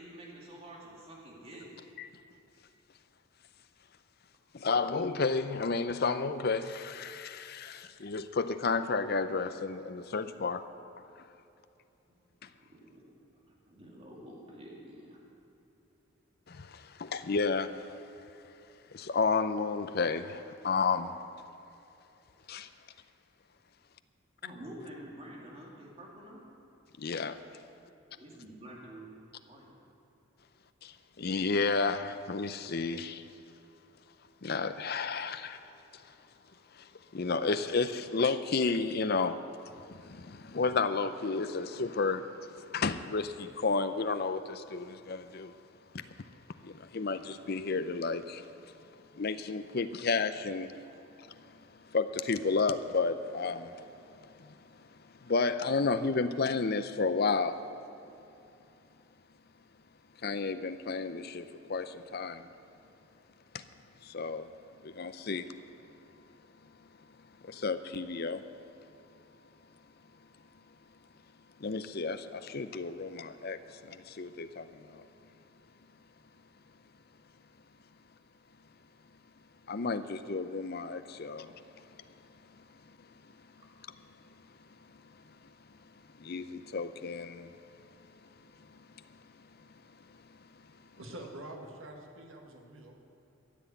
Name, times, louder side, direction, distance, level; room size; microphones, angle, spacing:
voice 1, 0.0-1.7 12.6-15.3 24.4-26.4 28.1-29.1 29.4-29.7 50.8-50.9 81.1-81.2, right 1 dB, 30° right, 2.4 m, -49 dB
voice 2, 4.5-10.6 11.2-11.3 16.5-17.9 18.9-21.2 22.5-22.7 27.0-27.4 30.8-33.2 34.4-35.6 36.7-39.4 39.7-45.5 45.9-46.0 46.6-48.7 49.1-50.8 51.2-51.6 51.9-53.8 54.2-57.6 60.2-62.5 63.5-63.6 64.0-64.5 64.8-65.5 67.4-68.4 71.6-75.1 79.7-81.9 83.2-83.3 84.3-84.4 84.8-84.9 86.2-87.6 88.7-89.2 89.6-89.7 90.1-90.2, left 4 dB, 45° left, 0.6 m, -32 dB
voice 3, 91.0-92.9, right 1 dB, 75° right, 1.9 m, -46 dB
13.5 x 8.0 x 8.4 m
head